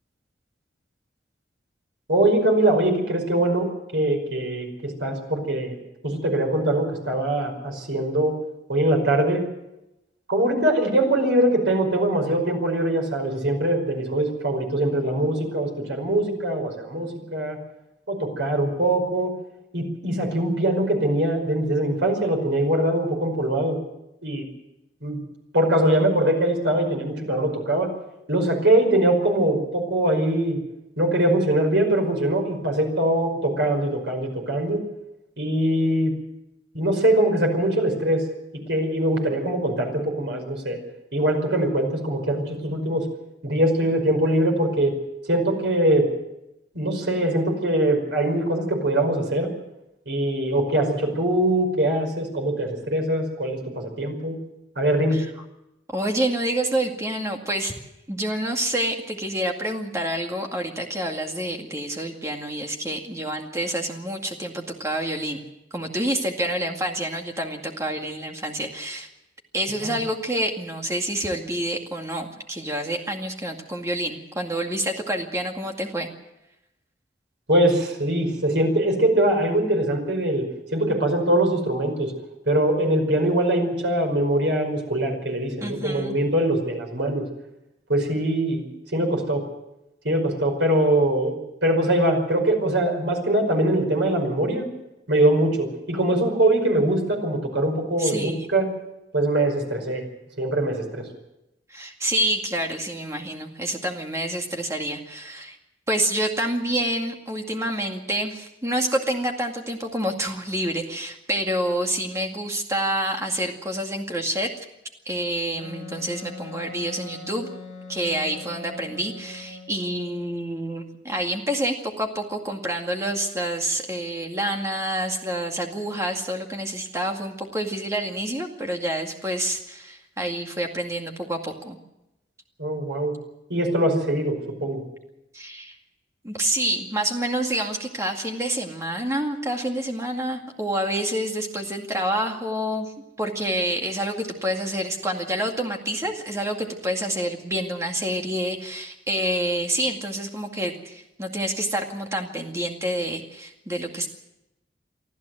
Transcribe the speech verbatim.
Oye, Camila, oye, ¿qué crees? Qué bueno que, que, que estás, porque justo te quería contar lo que estaba haciendo hoy en la tarde. Como ahorita el tiempo libre que tengo, tengo demasiado tiempo libre, ya sabes, y siempre de mis hobbies favoritos siempre es la música, o escuchar música, o hacer música, o tocar un poco. Y, y saqué un piano que tenía desde mi infancia, lo tenía ahí guardado un poco empolvado. Y mm, por casualidad me acordé que ahí estaba y tenía mucho que no lo tocaba. Lo saqué y tenía como un poco ahí, no quería funcionar bien, pero funcionó y pasé todo tocando y tocando y tocando. Y y no sé, como que saqué mucho el estrés y que y me gustaría como contarte un poco más, no sé. Igual tú que me cuentes como que has hecho estos últimos días tuyos de tiempo libre porque siento que, no sé, siento que hay mil cosas que pudiéramos hacer y o qué has hecho tú, qué haces, cómo te desestresas, cuál es tu pasatiempo. A ver, dime. Oye, no digas lo del piano, pues yo no sé, te quisiera preguntar algo ahorita que hablas de, de eso del piano y es que yo antes hace mucho tiempo tocaba violín, como tú dijiste, el piano de la infancia, ¿no? Yo también tocaba violín en la infancia. Eso es algo que no sé si se olvide o no, porque yo hace años que no toco un violín. Cuando volviste a tocar el piano, ¿cómo te fue? Pues sí, se siente, es que te va algo interesante del, siento que pasa en todos los instrumentos, pero en el piano igual hay mucha memoria muscular que le dicen, ¿no? Como el Ujú. movimiento de los de las manos. Pues sí, sí me costó, sí me costó, pero, pero pues ahí va. Creo que, o sea, más que nada también en el tema de la memoria me ayudó mucho. Y como es un hobby que me gusta, como tocar un poco de Sí. música, pues me desestresé, siempre me desestreso. Sí, claro, sí, me imagino. Eso también me desestresaría. Pues yo también últimamente, no es que tenga tanto tiempo como tú libre, pero sí me gusta hacer cosas en crochet. Eh, entonces me pongo a ver videos en YouTube, que ahí fue donde aprendí. Y ahí empecé poco a poco comprando los, las eh, lanas, las agujas, todo lo que necesitaba. Fue un poco difícil al inicio, pero ya después ahí fui aprendiendo poco a poco. Oh, wow. Y esto lo hace seguido, supongo. Sí, más o menos digamos que cada fin de semana, cada fin de semana o a veces después del trabajo, porque es algo que tú puedes hacer, es cuando ya lo automatizas, es algo que tú puedes hacer viendo una serie, eh, sí, entonces como que no tienes que estar como tan pendiente de, de lo que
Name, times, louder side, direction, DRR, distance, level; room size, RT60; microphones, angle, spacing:
voice 1, 2.1-5.8 6.0-8.3 8.7-9.4 10.3-17.6 18.1-19.3 19.7-23.8 24.2-24.5 25.0-25.2 25.5-27.9 28.3-30.6 31.0-34.8 35.4-36.1 36.7-38.2 38.7-40.8 41.1-43.1 43.4-44.9 45.3-46.1 46.7-49.5 50.1-54.4 54.8-55.2 69.8-70.0 77.5-82.1 82.5-87.2 87.9-88.6 88.9-89.4 90.0-94.7 95.1-98.7 99.1-100.0 100.4-101.0 132.6-133.1 133.5-134.8, right 1 dB, 85° right, 3 dB, 5.3 m, -22 dB
voice 2, 55.9-57.7 58.1-65.4 65.7-69.1 69.5-76.1 85.6-86.1 98.0-98.5 101.7-105.6 105.9-114.6 115.1-117.5 117.9-131.8 135.3-135.8 136.2-154.1, right 1 dB, 15° right, 2 dB, 2.2 m, -28 dB
Wind instrument woodwind instrument, 115.6-120.2, left 4 dB, 40° left, 6.0 m, -41 dB
24.5 x 14.0 x 7.8 m, 0.91 s
head